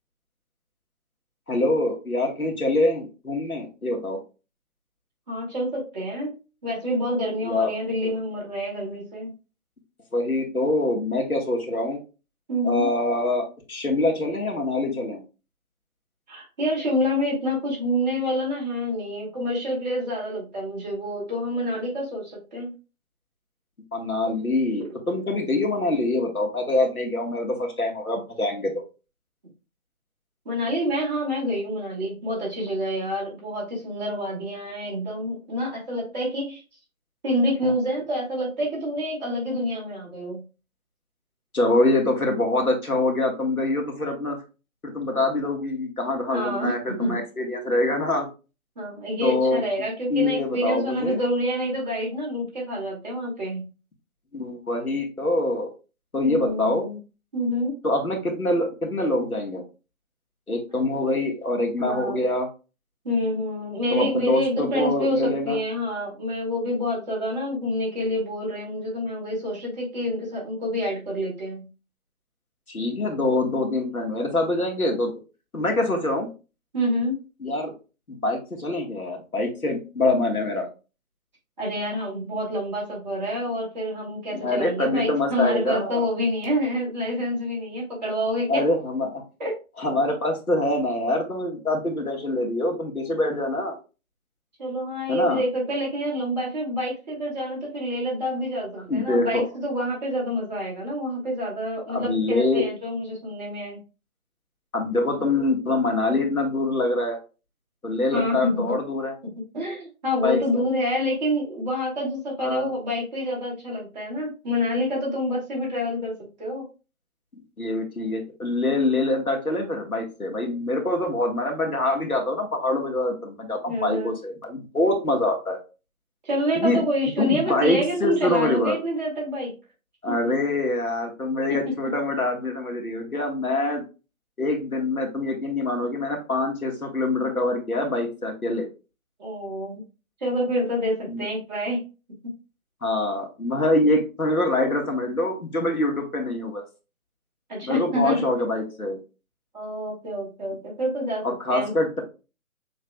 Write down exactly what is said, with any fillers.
Hello यार, कहीं चले घूमने? ये बताओ। हाँ, चल सकते हैं। वैसे भी बहुत गर्मियां हो यार, रही हैं, दिल्ली में मर रहे हैं गर्मी से। वही तो मैं क्या सोच रहा हूँ। हम्म। अ, शिमला चलें या मनाली चलें? यार, शिमला में इतना कुछ घूमने वाला ना है नहीं, कमर्शियल प्लेस ज्यादा लगता है मुझे वो, तो हम मनाली का सोच सकते हैं। मनाली। तो तुम कभी गई हो मनाली? ये बताओ, मैं तो यार नहीं गया हूँ, मेरा तो फर्स्ट टाइम होगा अपने जाएंगे तो। मनाली मैं हाँ मैं गई हूँ। मनाली बहुत अच्छी जगह है यार, बहुत ही सुंदर वादियां हैं एकदम। ना ऐसा लगता है कि सीनरिक हाँ। व्यूज हैं, तो ऐसा लगता है कि तुमने एक अलग ही दुनिया में आ गए हो। चलो, ये तो फिर बहुत अच्छा हो गया, तुम गई हो तो फिर अपना फिर तुम बता भी दोगी कि कहाँ कहाँ घूमना हाँ। है, फिर तुम्हें एक्सपीरियंस रहेगा ना। हाँ, ये अच्छा तो रहेगा क्योंकि ना ये बताओ एक्सपीरियंस होना भी मुझे। जरूरी है, नहीं तो गाइड ना लूट के खा जाते हैं वहां पे। वही तो तो ये बताओ। हम्म। हम्म। तो अपने कितने कितने लोग जाएंगे? एक तुम हो गई और एक मैं हो हाँ। गया। हम्म हम्म तुम मेरी अपने मेरी एक दो दोस्तों को फ्रेंड्स भी हो ले सकती लेना। हैं। हाँ, मैं वो भी बहुत ज्यादा ना घूमने के लिए बोल रहे हैं मुझे, तो मैं वही सोच रही थी कि उनके साथ उनको भी ऐड कर लेते हैं। ठीक है, दो दो तीन फ्रेंड मेरे साथ हो जाएंगे तो, तो मैं क्या सोच रहा हूँ हम्म हम्म। यार, बाइक से चलें क्या? यार बाइक से बड़ा मन है मेरा। अरे यार, हम बहुत लंबा सफर है और फिर हम कैसे अरे चलाएंगे तभी तो बाइक? मजा हमारे आएगा। पास तो वो भी नहीं है लाइसेंस भी नहीं है, पकड़वाओगे क्या? अरे हम हमारे पास तो है ना यार, तुम काफी टेंशन ले रही हो, तुम पीछे बैठ जाना। चलो हाँ, है ये ना? भी देख सकते हैं, लेकिन यार लंबा है, फिर बाइक से अगर जाना तो फिर लेह लद्दाख भी जा सकते हैं ना देखो, बाइक से, तो वहां पे ज्यादा मजा आएगा ना, वहां पे ज्यादा अब मतलब ले कहते हैं जो मुझे सुनने में आए। अब देखो, तुम तुम्हें मनाली इतना दूर लग रहा है, तो लेह हाँ। लद्दाख तो और दूर है हाँ, वो बाइक तो से। दूर है, लेकिन वहां का जो सफर है हाँ, वो बाइक पे ही ज्यादा अच्छा लगता है ना। मनाली का तो तुम बस से भी ट्रेवल कर सकते हो। ये भी ठीक है। ले ले लद्दाख चले फिर बाइक से। भाई मेरे को तो बहुत मन है, मैं जहां भी जाता हूँ ना पहाड़ों पे, ज्यादातर मैं जाता हूँ बाइकों हम्म। से, भाई बहुत मजा आता है। चलने का तो कोई क्योंकि इशू तुम नहीं है, बस ये है बाइक कि से, तुम सुनो चला मेरी लोगे बात। इतनी देर तक बाइक? अरे यार, तुम मेरे का छोटा मोटा आदमी समझ रही हो क्या? मैं एक दिन में, तुम यकीन नहीं मानोगे, मैंने पाँच छह सौ किलोमीटर कवर किया है बाइक से अकेले। ओ, चलो फिर तो दे सकते हैं एक ट्राई। हाँ, मैं ये समझ लो, राइडर समझ लो, जो मैं यूट्यूब पे नहीं हूँ बस। अच्छा। मेरे को बहुत शौक है बाइक से। ओके ओके ओके, फिर तो जा और सकते हैं। खासकर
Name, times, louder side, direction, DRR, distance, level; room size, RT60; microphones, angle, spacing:
voice 1, 1.5-4.2 7.4-7.7 8.0-8.1 10.1-12.0 12.6-15.2 23.9-28.8 37.6-37.7 41.5-44.4 44.8-48.3 49.2-49.6 50.1-51.2 54.3-55.7 56.1-56.9 57.8-59.6 60.5-62.5 63.9-65.6 72.7-75.1 75.5-76.3 77.4-77.7 78.1-80.7 84.3-86.1 88.5-89.2 89.8-93.8 95.1-95.4 98.9-99.4 101.9-102.7 104.7-107.2 107.8-109.1 110.2-110.6 112.4-112.7 117.6-125.6 126.5-126.8 127.2-128.8 130.0-133.8 134.4-138.7 141.1-141.3 142.8-146.6 147.6-149.0 151.2-152.0, left 2 dB, 85° left, 2 dB, 1.6 m, -25 dB
voice 2, 5.3-6.3 6.6-9.3 12.5-12.9 16.3-22.7 30.5-36.6 37.2-40.4 46.3-47.2 48.8-53.6 56.2-57.0 57.3-57.8 61.8-62.2 63.0-71.7 76.7-77.2 81.6-88.6 89.4-89.5 94.6-103.8 108.1-108.8 109.5-116.7 123.7-124.2 126.2-129.5 131.5-131.7 139.2-139.8 140.2-141.8 142.2-142.3 147.5-148.2 149.5-151.7, equal, 30° right, -4 dB, 2.2 m, -27 dB
6.7 x 3.2 x 2.3 m, 0.31 s
figure-of-eight pair, 150°, 42 cm